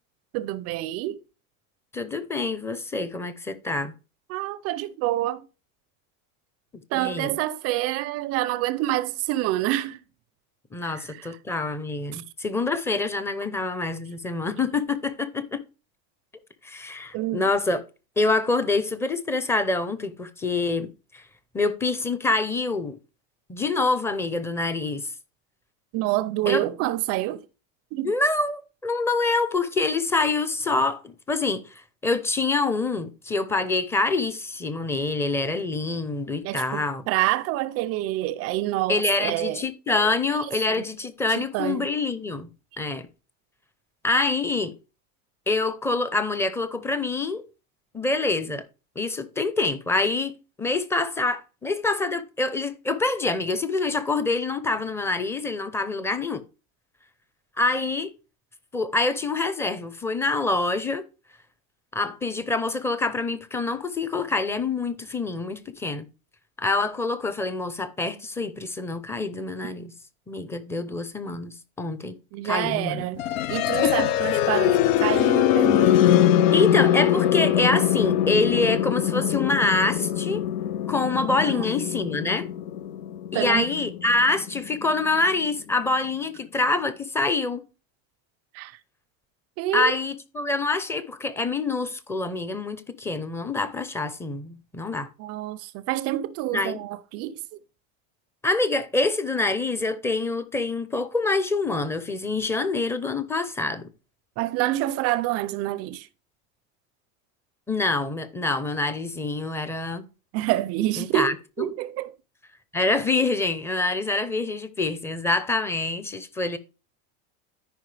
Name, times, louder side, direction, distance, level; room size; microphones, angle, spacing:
voice 1, 0.3-1.2 4.3-5.5 6.9-10.0 10.8-11.3 12.1-12.2 17.1-17.5 25.9-27.4 27.9-28.1 36.4-39.6 41.4-41.9 72.3-73.2 73.5-76.0 81.5-81.6 83.3-83.7 88.5-88.8 89.6-89.9 95.2-97.4 104.4-106.1 110.3-112.2, right 15 dB, 40° right, 0.5 m, -27 dB
voice 2, 1.9-3.9 6.9-7.3 10.7-15.6 16.6-17.8 18.2-21.2 21.5-23.0 23.5-25.1 26.5-26.7 28.0-37.0 38.9-42.5 42.8-43.1 44.0-44.7 45.5-47.4 47.9-48.6 49.0-56.4 57.6-58.1 58.7-61.0 61.9-66.1 66.6-69.9 70.3-72.2 72.4-73.1 73.8-74.1 76.5-80.5 80.9-82.5 83.3-87.6 89.7-95.1 96.5-96.8 98.4-103.9 107.7-110.1 111.0-111.7 112.7-116.6, left 3 dB, 5° left, 0.6 m, -26 dB
sound 1, 73.2-85.1, left 11 dB, 85° left, 0.7 m, -22 dB
13.5 x 5.4 x 3.3 m
supercardioid pair, 155°, 39 cm